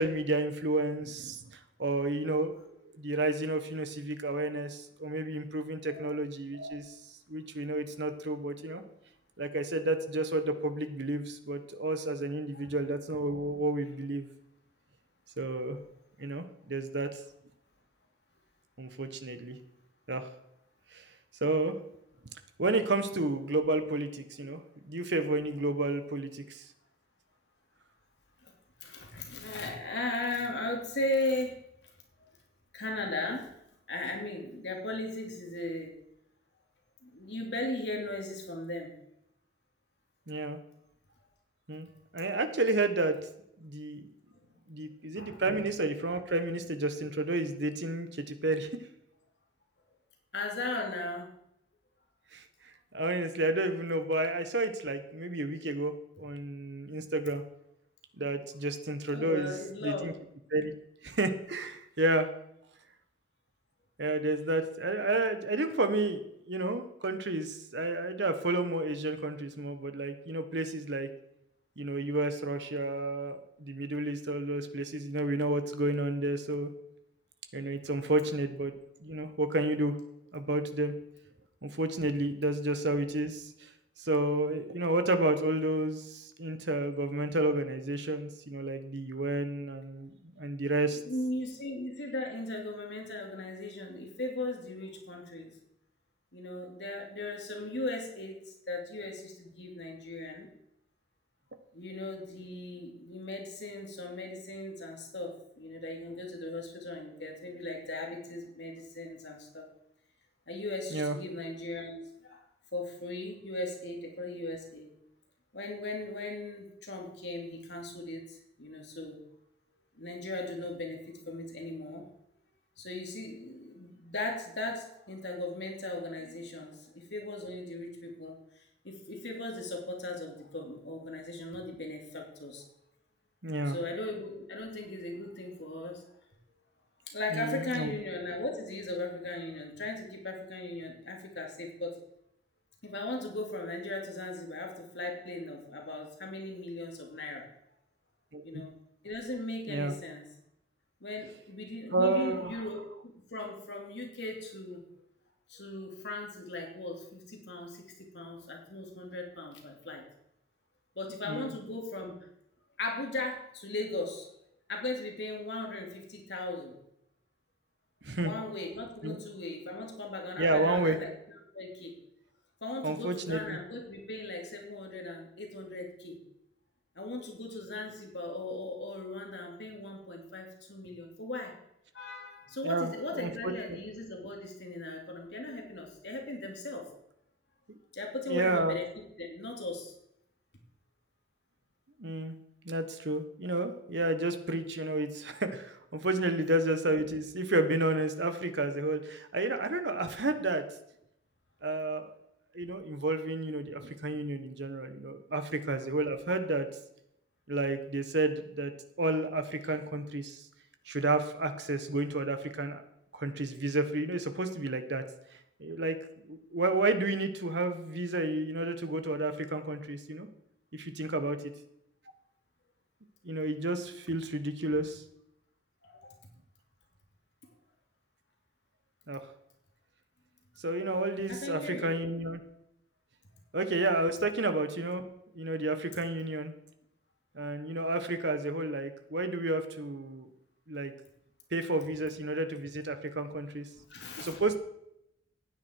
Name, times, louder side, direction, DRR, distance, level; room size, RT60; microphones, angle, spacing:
voice 1, 0.0-2.6 3.0-6.9 7.3-8.8 9.4-14.3 15.4-15.8 16.2-17.1 18.8-19.6 20.1-20.3 20.9-21.0 21.4-21.7 22.6-26.6 40.3-40.6 41.7-41.9 42.1-43.2 43.6-44.1 44.7-48.7 52.3-52.4 52.9-57.4 58.2-59.5 59.8-60.1 60.5-60.7 61.0-62.3 64.0-71.1 71.8-76.7 77.5-78.7 79.0-79.9 80.3-80.9 81.6-83.7 84.0-91.0 110.9-111.1 133.4-133.8 137.3-137.9 148.3-148.6 149.7-149.9 151.9-152.5 161.2-161.5 168.0-168.3 169.0-169.2 170.4-171.0 172.8-173.6 182.6-183.8 188.3-188.7 192.0-192.4 192.6-200.6 201.6-202.1 202.5-206.7 207.5-208.7 209.0-210.5 210.9-212.8 213.1-215.0 215.6-215.9 216.2-220.3 220.7-221.5 223.2-225.0 229.1-229.2 230.6-232.4 233.5-235.0 235.3-236.5 237.3-240.3 240.7-240.9 241.5-243.7 244.2-244.6, right 2 dB, 75° right, 9 dB, 1.4 m, -31 dB
voice 2, 28.8-31.6 32.7-33.5 33.9-35.9 37.0-38.9 44.3-44.5 45.1-45.4 50.3-51.3 59.1-60.1 90.9-95.5 96.3-100.5 101.7-109.7 110.5-112.4 112.7-114.9 115.5-119.2 120.0-122.0 122.8-132.6 133.7-136.0 136.4-136.5 137.1-142.0 142.8-147.5 148.4-148.7 149.0-150.3 151.0-154.8 155.5-160.0 161.0-162.1 162.8-164.3 164.7-166.7 168.2-171.1 171.5-171.9 172.6-176.2 176.9-181.5 181.9-186.9 187.9-188.9 189.2-189.9 225.8-226.1 231.3-231.9 243.7-244.4, left 2 dB, 75° left, 1 dB, 2.8 m, -38 dB
15.0 x 9.7 x 4.6 m, 0.77 s
head